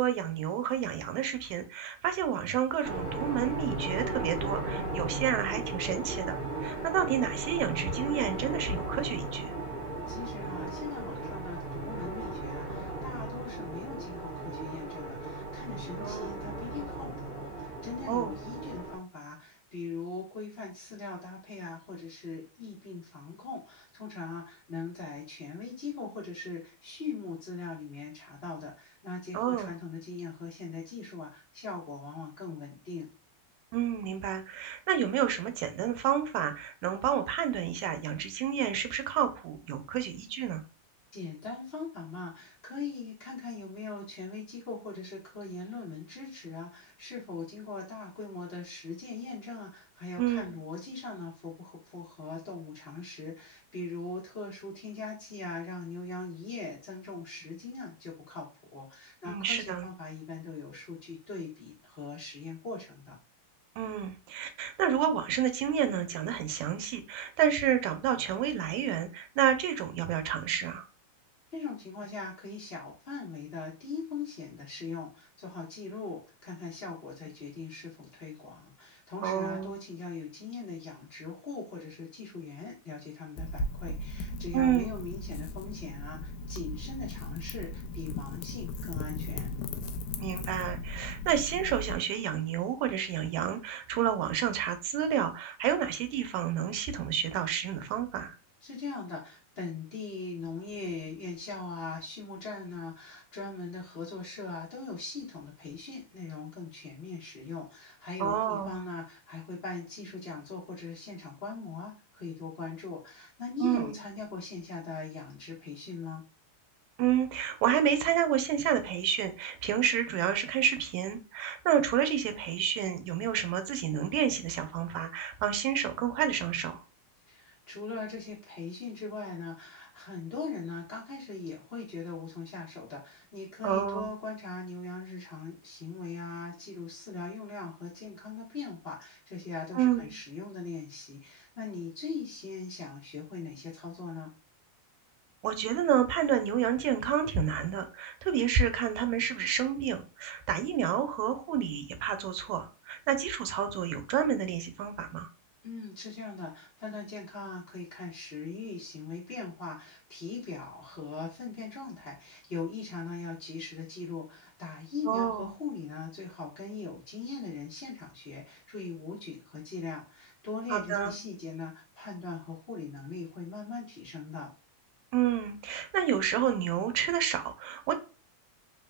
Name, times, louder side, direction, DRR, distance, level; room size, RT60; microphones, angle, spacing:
voice 1, 0.0-9.5 16.0-16.5 18.1-18.3 29.3-29.7 33.7-40.6 50.2-50.5 59.3-59.9 63.8-70.8 79.2-79.7 84.5-84.9 90.2-98.3 108.2-108.8 113.6-113.9 117.0-126.8 133.6-134.1 139.8-140.1 145.4-155.3 165.1-165.5 170.7-171.1 175.1-177.9, right 9 dB, 85° right, 9 dB, 2.0 m, -29 dB
sound 1, 2.8-19.0, right 2 dB, 35° right, 1.3 m, -36 dB
voice 2, 10.1-33.1 41.1-63.2 71.5-89.5 98.6-116.2 127.3-144.3 155.6-174.5, left 4 dB, 70° left, -5 dB, 0.5 m, -40 dB
Wind / Fire, 83.4-91.9, left 2 dB, 85° left, 1.9 m, -37 dB
3.9 x 3.5 x 2.2 m, 0.34 s
omnidirectional pair, 3.3 m